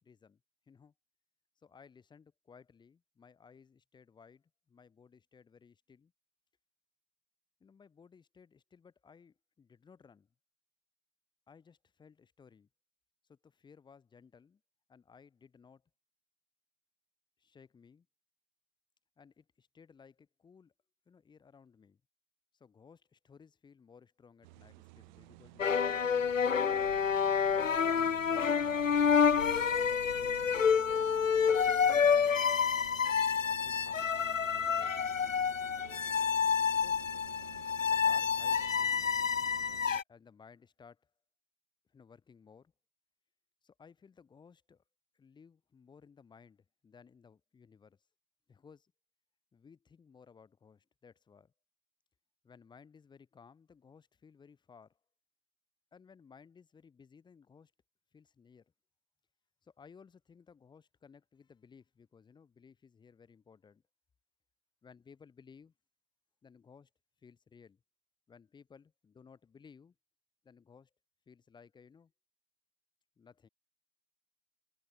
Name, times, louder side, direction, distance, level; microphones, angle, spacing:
voice 1, 0.0-0.4 0.7-0.9 1.6-6.1 7.6-10.3 11.5-12.7 13.3-14.6 14.9-15.8 17.4-18.1 19.2-20.7 21.1-22.0 22.5-26.9 27.5-30.9 31.5-32.4 33.4-35.5 36.7-37.0 37.9-39.1 40.1-41.1 41.9-42.7 43.6-44.8 45.1-48.0 48.5-48.9 49.5-51.5 52.4-55.0 55.9-57.7 58.1-58.7 59.6-63.8 64.8-65.7 66.4-66.9 67.2-67.8 68.3-69.9 70.4-70.9 71.3-72.1 73.2-73.5, left 6 dB, 10° left, 6.4 m, -59 dB
sound 1, 24.4-40.0, right 25 dB, 35° right, 3.4 m, -54 dB
sound 2, 25.6-40.0, left 7 dB, 75° left, 1.2 m, -29 dB
figure-of-eight pair, 115°, 39 cm